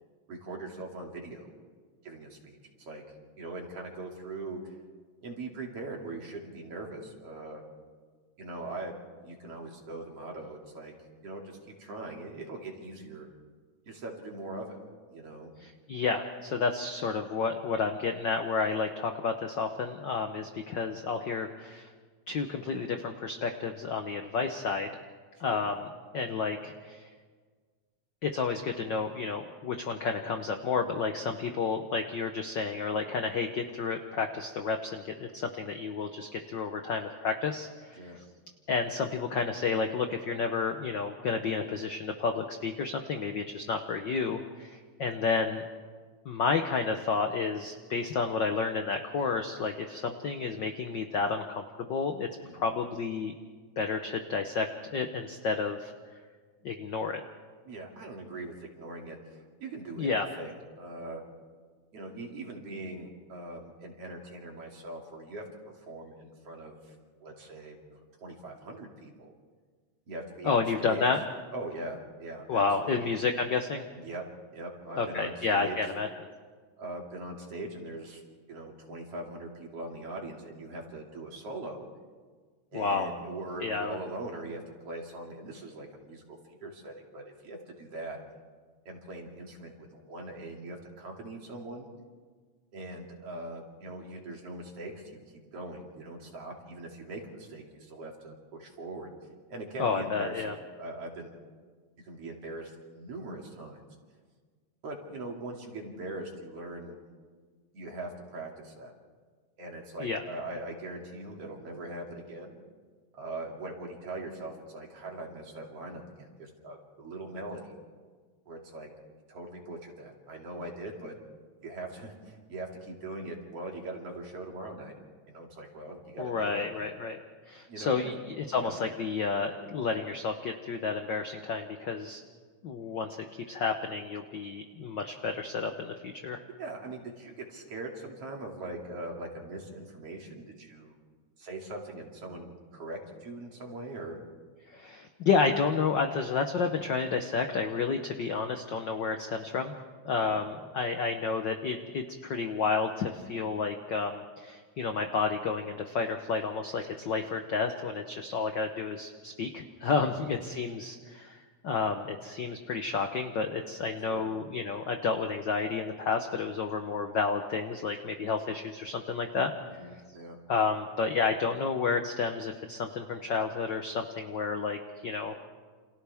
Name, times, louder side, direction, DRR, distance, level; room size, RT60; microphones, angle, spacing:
voice 1, 0.3-1.5 2.0-3.0 3.4-4.8 5.2-7.6 8.4-9.0 9.2-10.9 11.2-13.3 13.9-14.8 15.1-15.5 25.4-25.6 38.0-38.2 52.4-52.7 57.7-60.1 60.4-61.2 61.9-66.9 67.2-67.8 68.2-69.3 70.1-70.6 70.9-71.0 71.5-73.1 73.9-74.2 74.5-75.8 76.8-78.2 78.5-81.9 82.7-86.2 86.6-88.2 88.9-91.9 92.7-95.2 95.5-99.1 99.5-100.4 100.8-101.4 102.0-103.8 104.8-107.0 107.7-108.9 109.6-112.6 113.1-117.7 118.5-118.9 119.3-121.1 121.6-124.9 125.3-126.7 127.7-128.2 128.5-128.8 136.6-141.0 141.4-144.2 150.2-150.5 160.0-160.4 164.1-164.3 169.6-170.4, right 2 dB, 55° right, 0 dB, 3.5 m, -41 dB
voice 2, 15.6-21.9 22.3-24.9 25.4-25.9 26.1-27.1 28.2-38.0 38.7-45.6 46.2-52.3 52.5-53.3 53.8-54.7 54.9-55.9 56.6-57.2 60.0-60.3 70.4-71.2 72.5-73.8 75.0-76.1 82.7-83.1 83.6-84.0 99.8-100.5 110.0-110.2 126.2-127.2 127.5-132.2 132.6-133.2 133.5-136.4 144.7-149.7 150.0-161.4 161.6-169.5 170.5-175.4, left 5 dB, 70° left, 6 dB, 1.0 m, -31 dB
29.5 x 27.5 x 3.6 m, 1.5 s
omnidirectional pair, 3.3 m